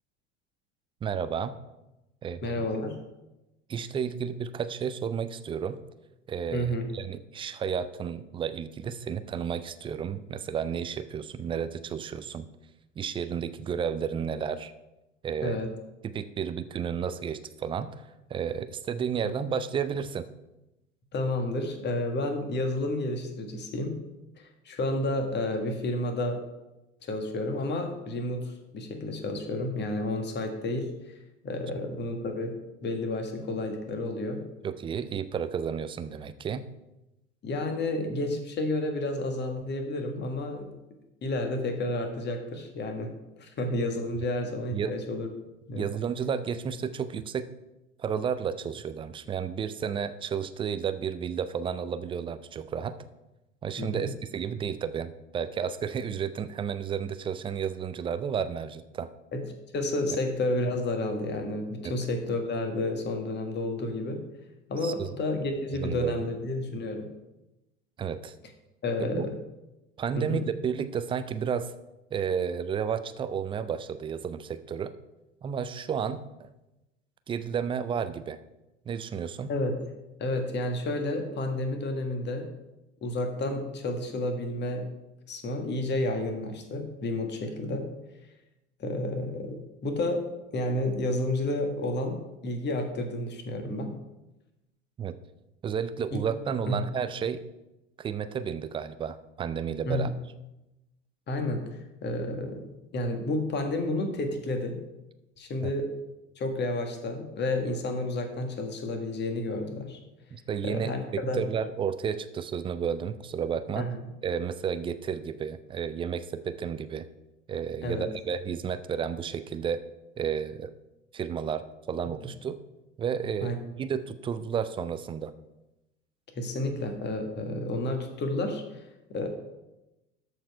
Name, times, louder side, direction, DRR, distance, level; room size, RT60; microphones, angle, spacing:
voice 1, 1.0-1.6 2.2-2.7 3.7-5.8 6.3-12.5 13.0-14.7 15.2-15.6 16.0-17.9 18.3-20.3 34.6-36.7 44.7-44.9 45.7-47.5 48.0-53.0 53.6-59.1 64.8-65.1 65.7-66.3 68.0-68.3 69.0-69.3 70.0-71.7 72.1-74.9 75.4-76.5 77.3-78.4 78.9-79.5 95.0-95.1 95.6-97.4 98.0-100.1 105.6-105.7 110.3-113.9 114.2-117.1 117.5-119.8 120.2-120.7 121.1-122.6 123.0-125.3, right 7 dB, 15° right, 12 dB, 0.4 m, -32 dB
voice 2, 2.4-3.0 6.5-6.9 15.4-15.7 21.1-24.0 24.4-26.4 27.0-30.9 31.4-32.5 32.8-34.4 37.4-40.7 41.2-43.1 43.4-45.3 45.7-45.9 53.8-54.1 59.3-59.4 59.7-64.2 64.7-67.1 68.8-69.4 70.1-70.4 79.5-79.8 80.2-82.5 83.0-84.9 85.3-87.9 88.8-93.9 96.1-96.2 96.7-96.8 99.9-100.1 101.3-102.6 102.9-104.8 105.4-105.9 106.4-110.0 110.6-111.4 113.8-114.0 117.8-118.1 122.2-122.3 123.4-123.6 126.3-128.6 129.1-129.3, left 1 dB, 30° left, 5 dB, 1.6 m, -31 dB
13.0 x 4.5 x 4.7 m, 0.97 s
figure-of-eight pair, 80°, 37 cm